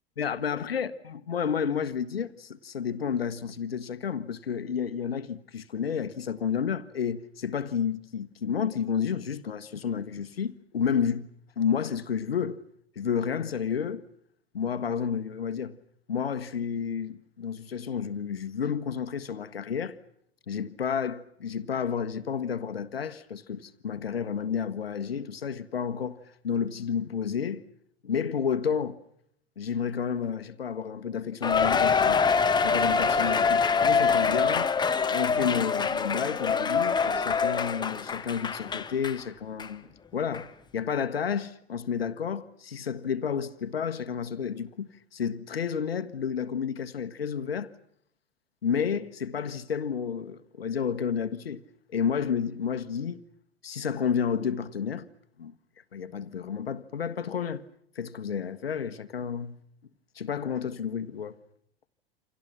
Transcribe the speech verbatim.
Mais, mais après, moi, moi, moi, je vais dire, ça, ça dépend de la sensibilité de chacun, parce qu'il y, a- il y en a qui, que je connais à qui ça convient bien. Et c'est pas qu'ils qu'ils- qu'ils mentent, ils vont dire juste dans la situation dans laquelle je suis, ou même je- moi, c'est ce que je veux. Je veux rien de sérieux. Moi, par exemple, on va dire, moi, je suis dans une situation où je veux, je veux me concentrer sur ma carrière. J'ai pas, j'ai pas avoir, j'ai pas envie d'avoir d'attache parce que ma carrière va m'amener à voyager, tout ça. Je suis pas encore dans l'optique de me poser. Mais pour autant, j'aimerais quand même, euh, je sais pas, avoir un peu d'affection de la personne, avoir une personne avec qui on s'entend bien, on fait nos, nos bails, comme on dit, chacun, chacun vit de son côté, chacun. Voilà. Il n'y a pas d'attache, on se met d'accord. Si ça ne te plaît pas ou ça ne te plaît pas, chacun va se dire. Du coup, c'est très honnête, le- la communication est très ouverte, mais c'est pas le système, au- on va dire, auquel on est habitué. Et moi, je me, dis- moi, je dis, si ça convient aux deux partenaires, il n'y a, pas de- vraiment pas de problème, pas de problème. Faites ce que vous avez à faire et chacun. Je sais pas comment toi tu le vois. Ouais.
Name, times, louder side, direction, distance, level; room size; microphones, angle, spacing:
voice 1, 0.2-11.3 11.6-12.6 12.9-14.0 14.5-15.8 16.1-20.0 20.5-26.2 26.4-27.6 28.0-29.0 29.6-32.2 32.6-34.7 35.1-47.7 48.6-51.6 51.9-53.2 53.6-55.1 55.4-55.5 55.9-57.6 57.9-59.6 60.1-61.4, left 7 dB, 75° left, 1.5 m, -31 dB
Cheering, 31.4-39.2 39.6-39.7 40.3-40.4, left 5 dB, 15° left, 1.4 m, -25 dB
29.0 x 26.5 x 5.8 m
figure-of-eight pair, 85°, 30 cm